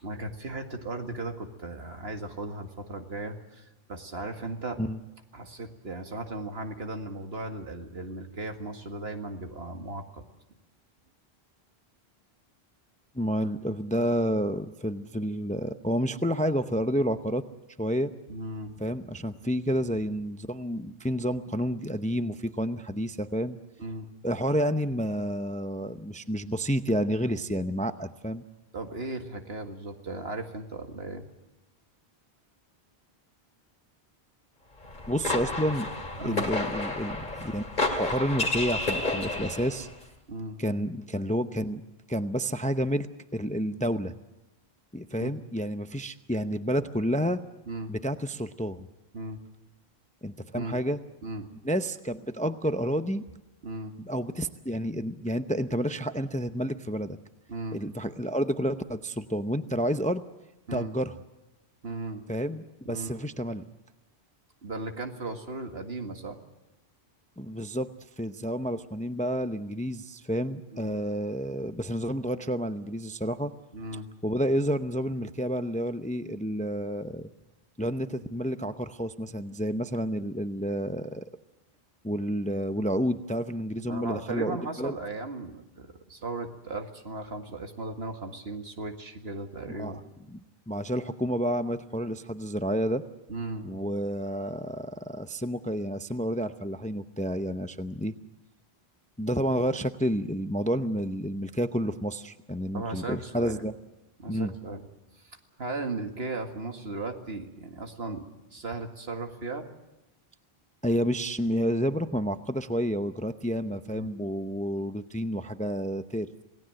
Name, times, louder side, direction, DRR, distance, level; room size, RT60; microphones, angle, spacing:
voice 1, 0.0-4.8 5.3-10.2 18.3-18.8 23.8-24.1 28.7-31.3 36.2-36.5 40.3-40.6 45.2-45.4 47.7-48.0 49.1-49.4 50.5-50.8 51.2-51.5 53.6-54.0 57.5-57.8 60.7-60.9 61.8-62.2 62.9-63.2 64.6-66.4 70.7-70.9 73.7-74.1 83.9-90.0 93.3-93.7 102.7-103.7 104.2-104.9 105.2-108.2 108.5-109.7 113.9-114.2, right 2 dB, 75° right, 5 dB, 2.1 m, -36 dB
voice 2, 13.1-17.4 17.8-18.1 18.8-23.6 24.2-28.4 35.1-35.9 36.2-39.9 40.6-41.8 42.1-44.1 44.9-47.4 47.9-48.9 50.2-51.0 51.6-53.2 54.0-57.2 57.7-60.2 60.7-61.2 62.3-63.6 67.4-67.9 68.2-73.5 74.2-77.3 77.8-81.3 82.0-84.9 89.7-89.9 90.3-90.4 90.7-93.0 93.6-98.1 99.2-103.7 104.3-104.5 110.8-116.3, equal, 10° left, 10 dB, 0.6 m, -30 dB
sound 1, 34.8-39.9, left 2 dB, 50° left, 2.6 m, -31 dB
27.5 x 18.0 x 7.7 m, 1.0 s
omnidirectional pair, 1.0 m